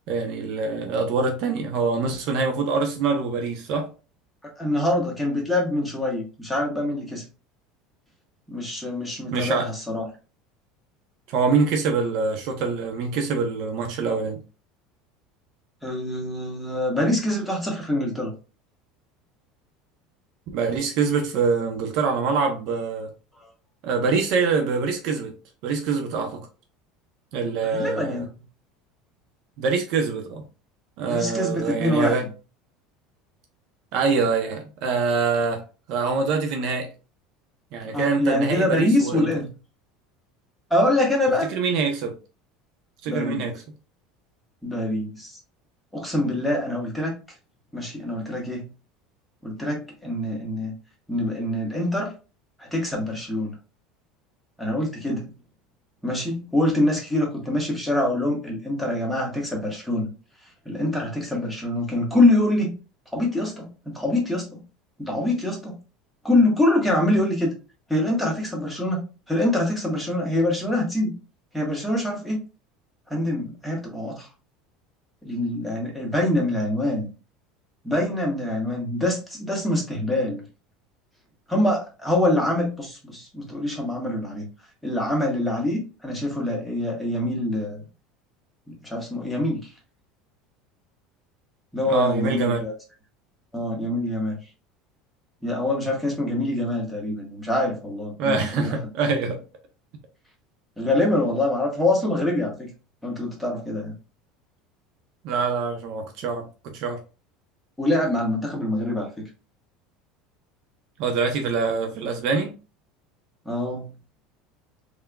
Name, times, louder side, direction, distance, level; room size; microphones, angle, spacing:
voice 1, 0.1-3.9 9.3-9.7 11.3-14.4 20.5-23.1 23.8-25.3 25.6-26.4 27.3-28.2 29.6-30.4 31.0-32.3 33.9-35.6 35.9-36.9 37.7-39.3 41.5-42.1 43.0-43.6 91.9-92.6 98.2-99.4 105.2-107.0 111.0-112.5, right 4 dB, 60° right, 0.8 m, -24 dB
voice 2, 4.6-7.2 8.5-10.1 15.8-18.3 27.6-28.2 31.1-32.1 37.9-39.5 40.7-41.5 43.1-43.4 44.6-45.4 45.9-47.2 47.7-48.6 49.4-50.7 51.1-52.1 52.6-53.5 54.6-55.3 56.0-60.1 60.6-62.7 63.1-64.6 65.0-65.8 66.2-67.5 67.9-71.1 71.5-72.4 73.1-74.3 75.2-77.1 77.8-80.4 81.5-84.5 84.8-87.8 88.8-89.6 91.7-92.7 93.5-94.4 95.4-98.7 100.8-102.7 103.0-103.9 107.8-109.1 113.4-113.9, left 1 dB, ahead, 1.5 m, -25 dB
3.5 x 3.5 x 2.3 m
supercardioid pair, 125°, 0 cm